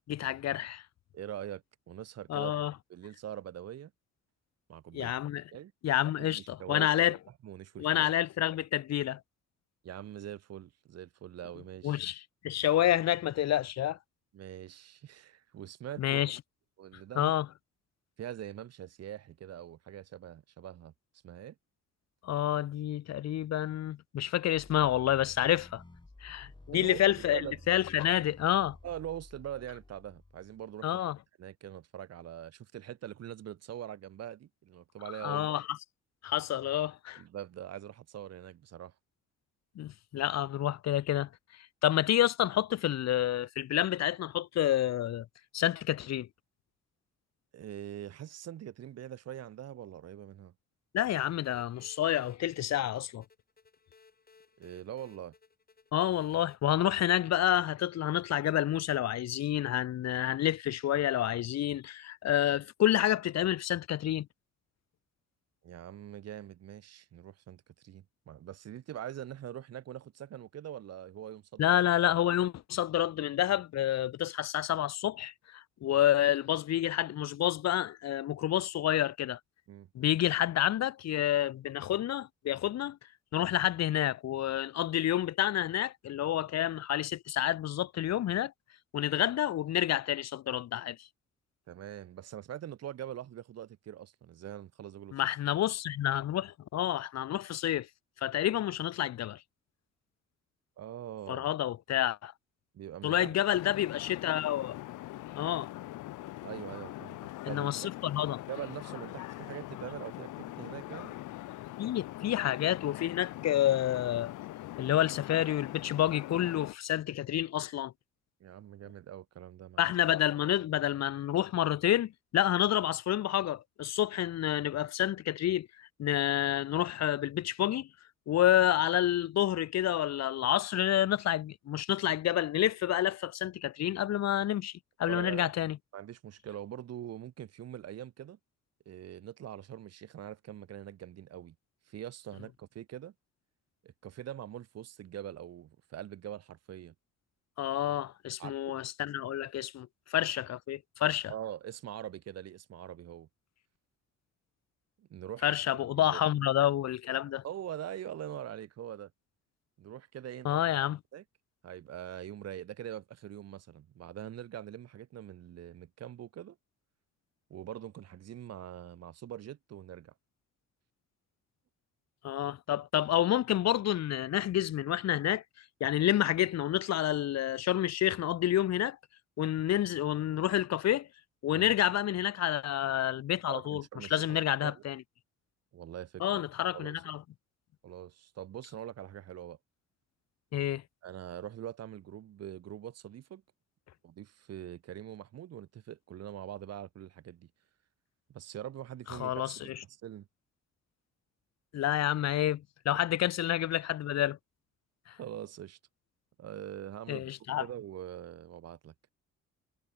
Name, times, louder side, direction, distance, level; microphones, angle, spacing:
voice 1, 0.1-0.8 2.3-2.7 4.9-5.4 5.8-7.2 7.8-9.2 11.8-14.0 16.0-16.4 17.2-17.5 22.2-25.8 26.2-28.8 30.8-31.2 35.2-35.8 36.2-37.2 39.8-41.3 41.8-45.3 45.5-46.3 50.9-53.2 55.9-64.3 71.6-79.4 79.9-83.0 83.3-88.5 88.9-91.1 95.1-97.9 98.2-99.4 101.3-102.3 103.0-104.8 105.3-105.7 107.4-108.4 111.8-114.3 114.8-117.9 119.8-127.9 128.3-134.7 135.0-135.8 147.6-151.3 155.4-157.4 160.4-161.0 172.2-175.4 175.8-179.0 179.4-181.1 181.4-183.8 184.1-185.0 186.2-187.2 190.5-190.8 199.2-199.8 201.7-204.4 207.1-207.6, left 12 dB, 60° left, 0.9 m, -29 dB
voice 2, 1.1-2.5 2.9-3.9 4.7-5.1 5.5-5.7 6.2-7.2 7.4-8.1 9.8-12.1 14.3-16.3 16.8-17.3 18.2-20.9 21.2-21.6 26.7-27.0 27.3-27.6 28.8-31.0 31.4-35.5 37.2-38.9 47.5-50.5 54.6-55.3 65.6-71.8 79.7-79.9 91.7-95.2 100.8-101.5 102.7-103.6 106.4-107.7 108.5-111.1 118.4-120.0 135.1-135.5 135.9-138.4 138.9-141.5 141.9-143.1 143.8-146.9 148.4-148.8 151.3-153.3 155.0-155.6 156.0-156.2 157.4-159.1 159.8-161.2 161.6-166.6 167.5-170.1 181.5-181.7 183.5-184.8 185.7-186.4 186.7-187.0 187.8-189.6 191.0-193.4 194.0-197.5 198.3-200.3 205.1-205.8 206.4-207.3 207.6-208.9, right 11 dB, 55° right, 1.0 m, -43 dB
sound 1, 24.5-30.8, left 2 dB, 15° left, 5.7 m, -53 dB
sound 2, 51.1-56.6, left 4 dB, 30° left, 6.3 m, -62 dB
sound 3, 103.5-116.7, left 16 dB, 85° left, 1.4 m, -42 dB
cardioid pair, 90°, 30 cm